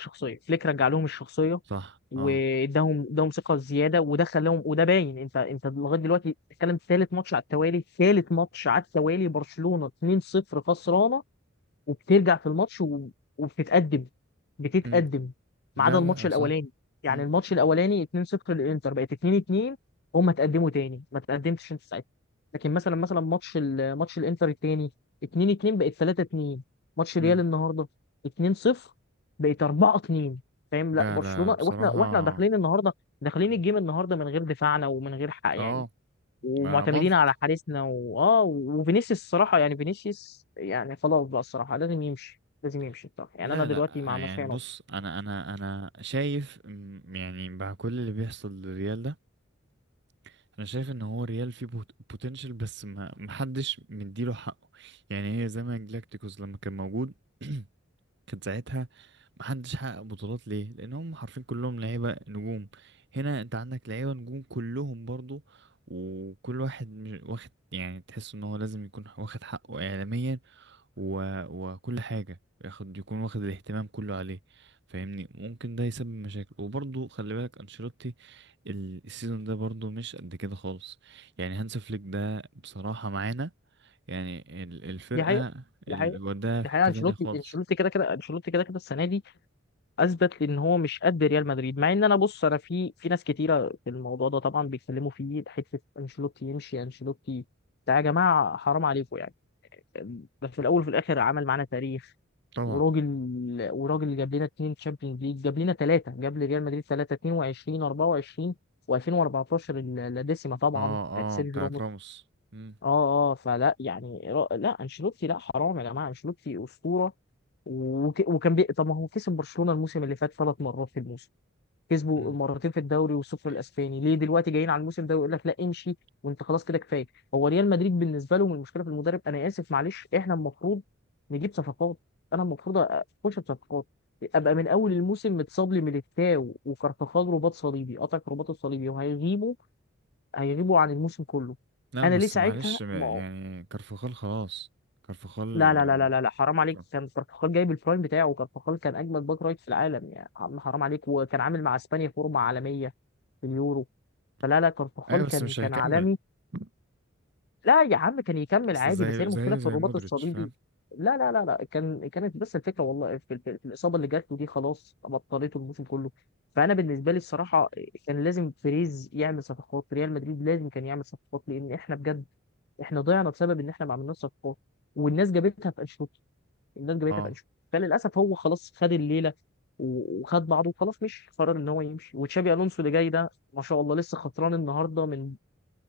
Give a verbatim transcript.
شخصيه. فليك رجع لهم الشخصيه صح اه واداهم اداهم ثقه زياده، وده خلاهم، وده باين. انت انت لغايه دلوقتي بتتكلم ثالث ماتش على التوالي، ثالث ماتش على التوالي برشلونه اتنين صفر خسرانه، وبترجع في الماتش و... وبتتقدم مم. بتتقدم ما عدا لا الماتش لا صح الاولاني. يعني مم. الماتش الاولاني اتنين صفر للانتر، بقت اتنين اتنين، هم اتقدموا تاني، ما تقدمتش انت ساعتها. لكن مثلا مثلا ماتش ال... ماتش الانتر التاني اتنين اتنين بقت تلاتة اتنين. ماتش ريال مم. النهارده اتنين صفر بقت اربعة اتنين. فاهم؟ لا لا لا برشلونه، واحنا واحنا بصراحة داخلين النهارده، داخلين الجيم النهارده من غير دفاعنا ومن غير حق يعني، اه ما ومعتمدين غلط. على حارسنا واه وفينيسيوس الصراحه، يعني فينيسيوس يعني خلاص بقى الصراحه لازم يمشي، لازم يمشي الصراحه. يعني انا لا دلوقتي لا مع يعني مشاي نصر. بص انا انا انا شايف م- يعني بعد كل اللي بيحصل للريال ده، انا شايف ان هو ريال فيه بوتنشال بس ما محدش مديله حقه. يعني هي زي ما جلاكتيكوس لما كان موجود كان ساعتها محدش حقق بطولات. ليه؟ لان هم حرفيا كلهم لعيبه نجوم. هنا انت عندك لعيبه نجوم كلهم برضو، وكل واحد مش واخد، يعني تحس ان هو لازم يكون واخد حقه اعلاميا و... وكل حاجه ياخد، يكون واخد الاهتمام كله عليه. فاهمني؟ ممكن ده يسبب مشاكل. وبرضو خلي بالك انشيلوتي ال- السيزون ده برضو مش قد كده خالص. يعني هانس فليك ده بصراحه معانا، يعني ال- دي حقيقه، الفرقه دي حقيقه، اللي وداها دي في حقيقه. حته تانية انشيلوتي خالص. انشيلوتي كده كده انشيلوتي كده كده السنه دي اثبت لي ان هو مش قد ريال مدريد. مع ان انا بص، انا في في ناس كتيره في الموضوع ده طبعا بيتكلموا فيه، حته انشيلوتي يمشي، انشيلوتي ده يا جماعه حرام عليكم يعني. بس في الاول وفي الاخر عمل معانا تاريخ، طبعا وراجل وراجل جاب لنا اتنين تشامبيونز ليج، جاب لنا ثلاثه، جاب لريال مدريد ثلاثه اتنين وعشرين اربعة وعشرين و2014 الديسيما طبعا اه بتاعت اه سيرجيو بتاعت راموس. راموس. مم. اه اه فلا يعني را- لا انشيلوتي لا حرام يا جماعه، انشيلوتي اسطوره. وك... وكان بي... طب ما هو كسب برشلونه الموسم اللي فات ثلاث مرات في الموسم، كسبوا مم. مرتين في الدوري والسوبر الاسباني. ليه دلوقتي جايين على الموسم ده ويقول لك لا امشي وانت خلاص كده كفايه؟ هو ريال مدريد بالنسبه لهم المشكله في المدرب؟ انا اسف معلش، احنا المفروض نجيب صفقات. انا المفروض اخش بصفقات، ابقى من اول الموسم متصاب لي ميليتاو وكارفاخال رباط صليبي، قطع رباط الصليبي، وهيغيبوا هيغيبوا عن الموسم كله. لا انا ليه بس ساعتها معلش بقى، ما... يعني كارفخال خلاص. لا لا لا لا كارفخال لا لا حرام عليك، كان كارفاخال جايب البرايم بتاعه، كارفاخال كان اجمد باك رايت في العالم يعني، عم حرام عليك، وكان عامل مع اسبانيا فورمه عالميه في اليورو. فلا لا ايوه كارفاخال بس كان مش كان هيكمل. عالمي. لا يا عم كان يكمل بس عادي، بس هي زي المشكله زي في زي الرباط مودريتش الصليبي. فاهم. لا لا لا لا كان كانت بس الفكره والله في, في, في الاصابه اللي جات له دي، خلاص بطلته الموسم كله. فانا بالنسبه لي الصراحه كان لازم فريز يعمل صفقات، ريال مدريد لازم كان يعمل صفقات، لان احنا بجد احنا ضيعنا بسبب ان احنا ما عملناش صفقات، والناس جابتها في انشيلوتي، الناس جابتها في اه انشيلوتي. فللاسف هو خلاص خد الليله و- وخد بعضه وخلاص، مش قرر ان هو يمشي. وتشابي الونسو اللي جاي ده ما شاء الله لسه خسران النهارده من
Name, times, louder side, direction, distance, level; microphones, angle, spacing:
voice 1, 0.0-1.6 2.1-6.3 6.6-11.2 11.9-13.1 13.4-14.1 14.6-15.3 15.8-16.7 17.0-19.8 20.1-22.0 22.5-24.9 25.3-26.6 27.0-27.9 28.4-28.8 29.4-30.4 30.7-32.9 33.2-35.8 36.4-42.3 42.6-44.6 85.1-85.4 85.9-86.2 86.7-89.2 90.0-95.6 96.0-97.4 97.9-99.3 99.9-102.0 102.7-108.5 108.9-111.0 111.4-111.8 112.8-117.1 117.7-121.2 121.9-126.0 126.2-127.1 127.3-130.8 131.3-132.0 132.3-133.8 134.3-139.6 140.3-141.6 142.0-143.2 145.5-152.9 153.4-153.8 154.4-156.2 157.6-160.5 160.9-164.8 165.0-166.1 166.6-169.4 169.7-171.0 171.5-172.2 172.8-174.5 175.0-175.9 176.8-177.3 177.7-179.3 179.8-185.4, left 5 dB, 55° left, 0.6 m, -26 dB
voice 2, 1.7-2.4 14.8-15.0 15.8-16.5 17.1-17.3 27.2-27.4 30.9-32.4 33.5-33.6 35.6-35.9 36.5-37.1 43.4-49.2 50.6-51.8 52.1-57.1 57.4-57.7 58.3-59.1 59.4-83.5 84.1-87.5 102.5-102.8 110.7-112.2 112.5-112.8 122.2-122.3 141.9-144.7 145.1-146.1 146.7-146.8 155.1-156.1 156.5-156.7 158.8-160.5 177.1-177.3, right 2 dB, 60° right, 1.3 m, -34 dB
head